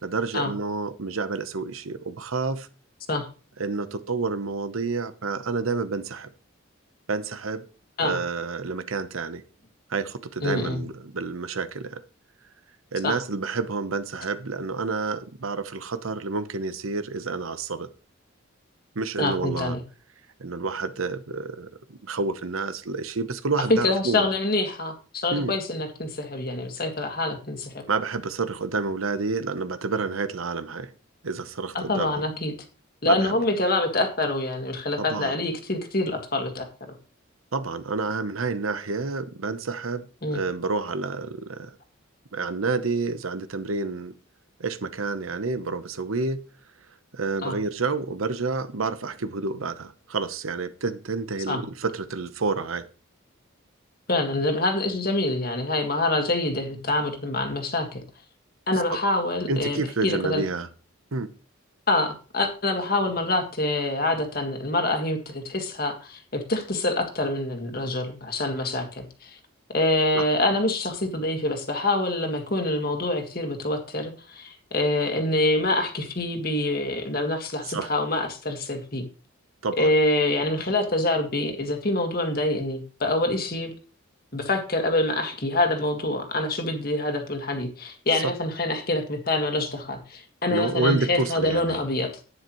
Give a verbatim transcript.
لدرجة آه، إنه مش قابل أسوي إشي، وباخاف صح، إنه تتطور المواضيع، فأنا دايمًا بانسحب، بانسحب آه، آآ لمكان تاني. هاي خطتي إمم، دايمًا إمم، بالمشاكل يعني. الناس صح، اللي باحبهم بانسحب لإنه أنا باعرف الخطر اللي ممكن يصير إذا أنا عصّبت، مش إنه آه، فهمت والله عليك. إنه الواحد ب بخوّف الناس والّا إشي، بس كل على واحد بيعرف فكرة هو. شغلة منيحة، شغلة إمم. كويسة إنك تنسحب يعني بتسيطر على حالك تنسحب. ما باحب أصرّخ قدّام أولادي لإنه باعتبرها نهاية العالم هاي، إذا صرخت آه طبعًا قدّامهم. أكيد، ما لإنه باحب. هم كمان بيتأثّروا يعني بالخلافات طبعًا. العائلية كتير، كتير الأطفال بيتأثّروا. طبعًا أنا من هاي الناحية بانسحب، إمم، آآ باروح على ال على النادي، إذا عندي تمرين إيش ما كان يعني باروح باسويه، آآ باغيّر آه، جو وبارجع باعرف أحكي بهدوء بعدها، خلص يعني بتن تنتهي ال صح، فترة الفورة هاي. فعلًا جم هذا الإشي جميل يعني هاي مهارة جيدة في التعامل مع المشاكل. أنا بالضبط. باحاول أنتِ آآ كيف باحكي لك مثلًا تتجنبيها؟ إمم. آه، أنا باحاول مرات آه، عادةً المرأة هي بت تحسها بتختصر أكتر من الرجل عشان المشاكل. صح. آآ، أنا مش شخصيتي ضعيفة بس باحاول لمّا يكون الموضوع كتير متوتر آآ إني ما أحكي فيه ب بنفس صح. لحظتها وما أسترسل فيه. طبعًا. آآ يعني من خلال تجاربي إذا في موضوع مضايقني، فأول إشي بافكّر قبل ما أحكي هذا الموضوع أنا شو بدي هدف من الحديث، يعني صح. مثلًا خليني أحكي لك مثال ما لوش دخل، أنا إنه مثلًا وين بدِك حيطتي توصلي هذا لونه يعني؟ أبيض،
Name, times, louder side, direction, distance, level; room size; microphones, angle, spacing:
voice 1, 0.0-2.7 3.6-6.3 7.1-7.6 8.0-9.4 9.9-12.0 12.9-17.9 18.9-19.8 20.4-24.3 25.3-25.5 27.9-30.9 31.2-32.2 33.0-33.4 35.0-35.4 37.5-40.1 40.3-41.7 42.3-44.1 44.6-46.4 47.1-52.9 58.9-59.0 59.5-60.7 61.1-61.3 70.1-70.3 77.6-77.9 79.6-79.9 88.2-88.3 90.5-91.8, right 4 dB, 85° right, 0.9 m, -29 dB
voice 2, 10.4-10.8 13.0-13.2 19.2-19.8 23.7-27.8 31.7-32.5 33.0-36.7 40.2-40.4 47.4-47.6 51.5-51.6 54.1-58.0 58.7-60.4 61.9-69.3 69.7-79.1 79.7-83.7 84.3-92.1, left 2 dB, 45° left, 1.8 m, -26 dB
11.0 x 9.7 x 3.1 m
head